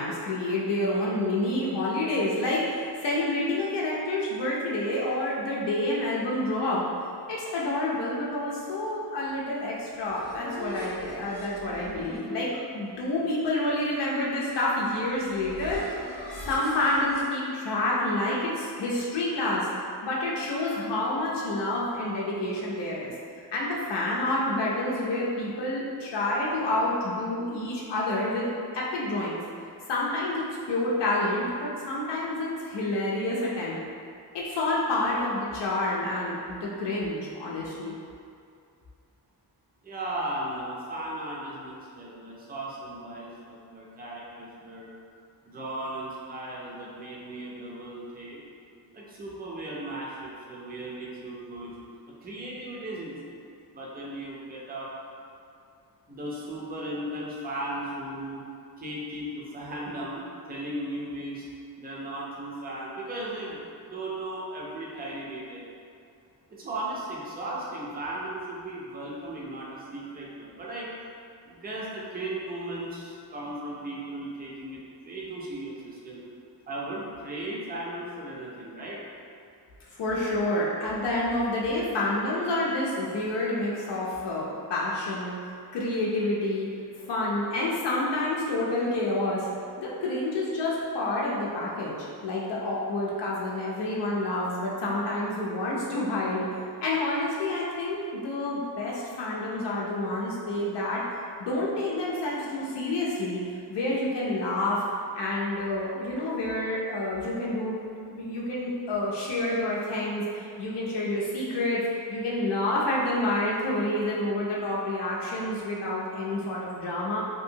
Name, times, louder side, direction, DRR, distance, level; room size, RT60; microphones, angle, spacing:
voice 1, 0.0-6.8 7.3-12.5 12.7-15.8 16.3-19.7 20.0-23.1 23.5-29.4 29.9-31.5 31.8-33.8 34.3-37.9 79.9-85.3 85.7-86.7 87.0-89.5 89.8-101.0 101.4-103.4 103.7-104.8 105.1-107.8 108.1-111.8 112.1-117.2, left 1 dB, 90° left, -5 dB, 0.5 m, -28 dB
sound 1, 9.7-17.3, left 1 dB, 25° left, 0.7 m, -41 dB
voice 2, 39.8-44.9 45.5-48.4 48.9-51.7 52.2-53.1 53.7-54.9 56.1-58.4 58.8-61.4 61.8-65.6 66.5-70.9 71.5-76.2 76.7-79.0, right 1 dB, 25° right, -5 dB, 0.4 m, -36 dB
2.7 x 2.6 x 2.7 m, 2.4 s
wide cardioid pair, 175°, 41 cm